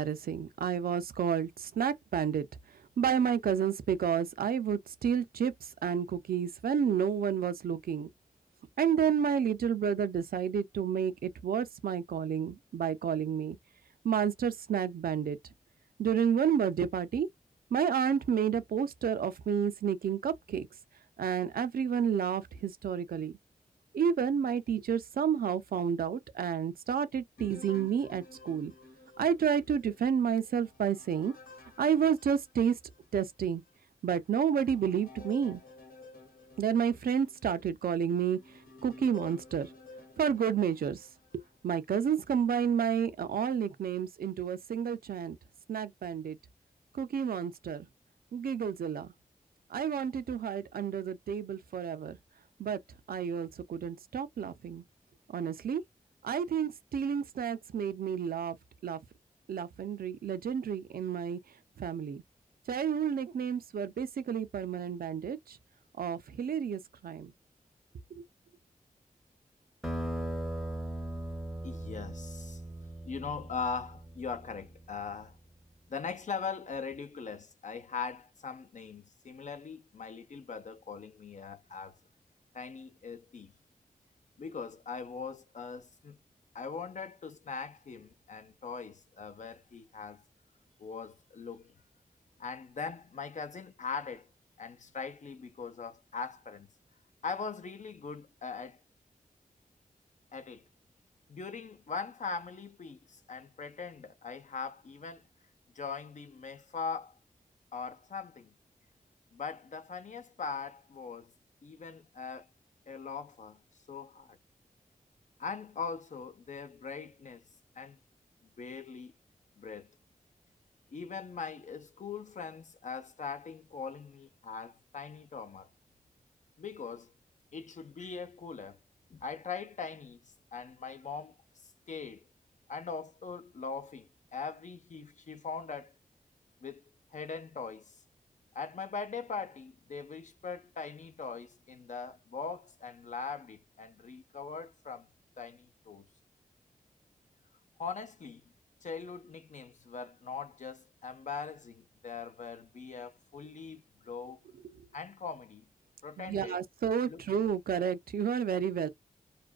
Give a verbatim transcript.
embarrassing. I was called Snack Bandit by my cousins because I would steal chips and cookies when no one was looking. And then my little brother decided to make it worse my calling by calling me Monster Snack Bandit. During one birthday party, my aunt made a poster of me sneaking cupcakes, and everyone laughed hysterically. Even my teacher somehow found out and started teasing me at school. I tried to defend myself by saying I was just taste testing, but nobody believed me. Then my friends started calling me Cookie Monster for good measures. My cousins combined my uh, all nicknames into a single chant: Snack Bandit, Cookie Monster, Gigglezilla. I wanted to hide under the table forever, but I also couldn't stop laughing. Honestly, I think stealing snacks made me laugh, laugh, legendary, legendary in my family. Childhood nicknames were basically permanent bandage of hilarious crime. Yes, you know, uh, you are correct. Uh, the next level, uh, ridiculous. I had some names. Similarly, my little brother calling me uh, as tiny uh, thief because I was a sn- I wanted to snack him and toys uh, where he has was looking. And then my cousin added and slightly because of aspirants. I was really good uh, at, at it. During one family peaks and pretend I have even joined the MEFA or something. But the funniest part was even a, a laugher so hard. And also their brightness and barely breath. Even my uh, school friends are starting calling me as Tiny Tomer because it should be a cooler. I tried Tiny's and my mom scared and after laughing every he she found out with hidden toys. At my birthday party, they whispered tiny toys in the box and labbed it and recovered from tiny toes. Honestly, childhood nicknames were not just embarrassing, there will be a fully blow and comedy, Yeah, pretended, so look, true, correct. You are very well.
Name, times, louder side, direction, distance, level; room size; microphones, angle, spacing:
voice 1, 0.0-2.5 3.0-8.1 8.8-13.6 14.0-15.4 16.0-17.3 17.7-20.7 21.2-23.3 23.9-28.7 29.2-31.3 31.8-32.8 33.1-33.6 34.0-35.6 36.6-38.4 38.8-39.7 40.2-41.1 41.3-45.4 45.7-46.4 46.9-47.9 48.3-49.1 49.7-52.2 52.6-52.8 53.1-54.8 55.3-55.8 56.2-58.6 58.8-59.0 59.5-61.4 61.8-62.2 62.7-65.6 66.0-67.3 68.1-68.2 156.2-158.9, right 8 dB, 80° right, 0.4 m, -30 dB
sound 1, 27.4-33.1 33.7-33.8 34.3-41.5 42.1-42.7, left 2 dB, 80° left, 1.1 m, -52 dB
sound 2, 69.8-75.0, right 1 dB, ahead, 0.7 m, -39 dB
voice 2, 71.6-72.6 73.1-75.4 75.9-82.0 82.5-83.5 84.4-86.2 86.5-90.2 90.8-91.8 92.4-94.3 94.6-96.7 97.2-98.8 100.3-100.7 101.3-105.3 105.7-107.2 107.7-108.5 109.3-111.3 111.6-112.5 112.9-113.6 113.9-114.4 115.4-118.0 118.6-119.1 119.6-119.9 120.9-125.7 126.6-127.1 127.5-128.8 129.1-132.3 132.7-135.9 136.6-136.8 137.1-138.0 138.5-145.1 145.4-146.1 147.8-148.4 148.8-154.4 154.9-155.7 156.0-156.6 157.0-157.2, left 5 dB, 55° left, 0.6 m, -41 dB
2.5 x 2.2 x 2.3 m
cardioid pair, 65°, 15 cm